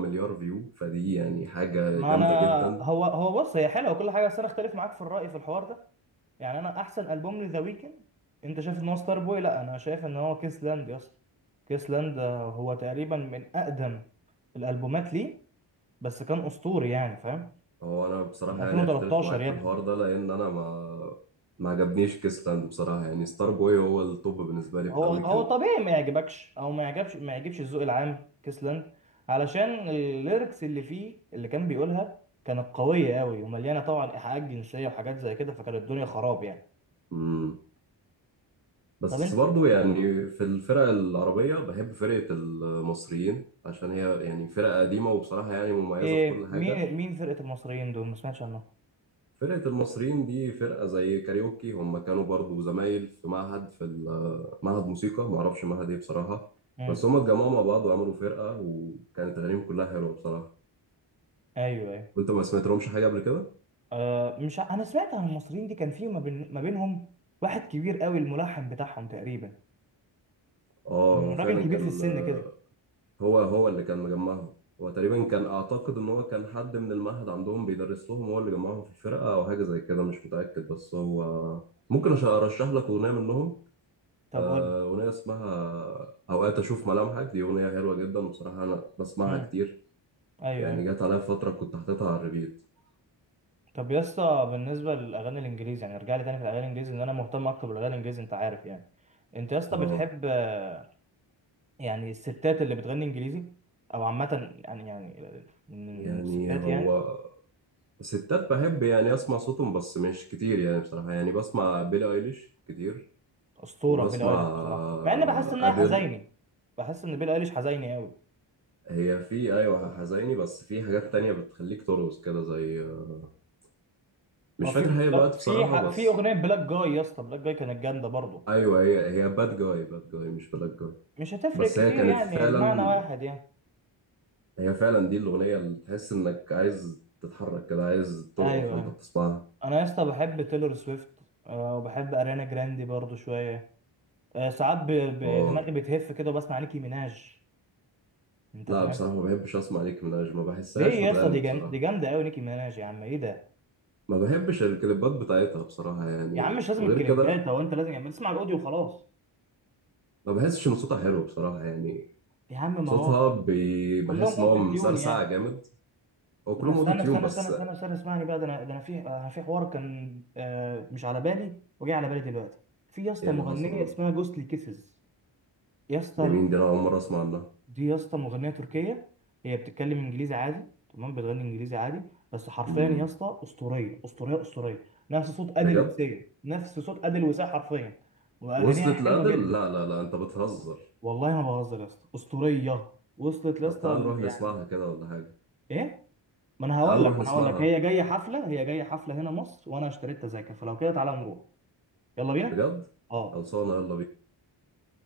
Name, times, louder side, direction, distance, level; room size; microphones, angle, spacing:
voice 1, 0.0-2.8 17.8-21.2 21.6-25.4 37.1-37.6 39.0-46.8 49.4-56.4 56.9-60.5 62.2-63.5 70.8-72.5 73.2-74.5 74.8-81.6 81.9-83.6 84.3-89.7 90.6-92.5 99.7-100.0 105.9-107.2 108.0-113.0 113.9-116.0 118.9-123.3 124.6-126.0 128.5-130.9 131.5-133.0 134.6-137.0 137.2-138.8 139.1-139.4 145.2-145.6 148.7-151.7 154.1-157.4 160.3-162.0 162.9-165.6 166.5-167.6 173.2-173.9 176.2-177.5 182.7-183.1 185.6-185.9 188.6-190.8 193.7-195.3 196.8-197.7 202.5-202.8 203.3-204.0, right 4 dB, 35° right, 0.9 m, -27 dB
voice 2, 1.9-5.8 6.4-7.9 8.4-11.1 11.7-14.0 14.5-15.4 16.0-17.5 18.5-19.6 24.9-28.9 29.3-32.1 32.4-36.6 39.1-39.4 46.0-48.6 56.8-57.0 61.6-62.1 63.9-67.1 67.4-69.5 71.1-72.4 84.3-84.7 89.3-89.5 90.4-90.8 93.7-98.8 99.3-100.8 101.8-103.5 103.9-106.9 113.6-114.8 115.0-116.2 116.8-118.1 124.6-128.4 131.2-133.4 138.4-138.9 139.6-141.0 141.4-143.6 144.3-147.3 148.5-149.0 150.7-153.4 156.3-158.9 162.5-163.1 164.1-165.2 166.6-172.5 172.9-174.8 175.9-176.4 177.8-179.1 179.4-180.7 181.0-182.1 182.3-184.8 185.1-186.2 186.4-187.9 188.4-189.6 191.0-192.9 193.2-194.5 195.7-196.0 196.6-201.4 202.2-202.6 203.1-203.3, right 2 dB, 15° right, 1.3 m, -29 dB
16.5 x 11.5 x 3.2 m
wide cardioid pair, 140°, 46 cm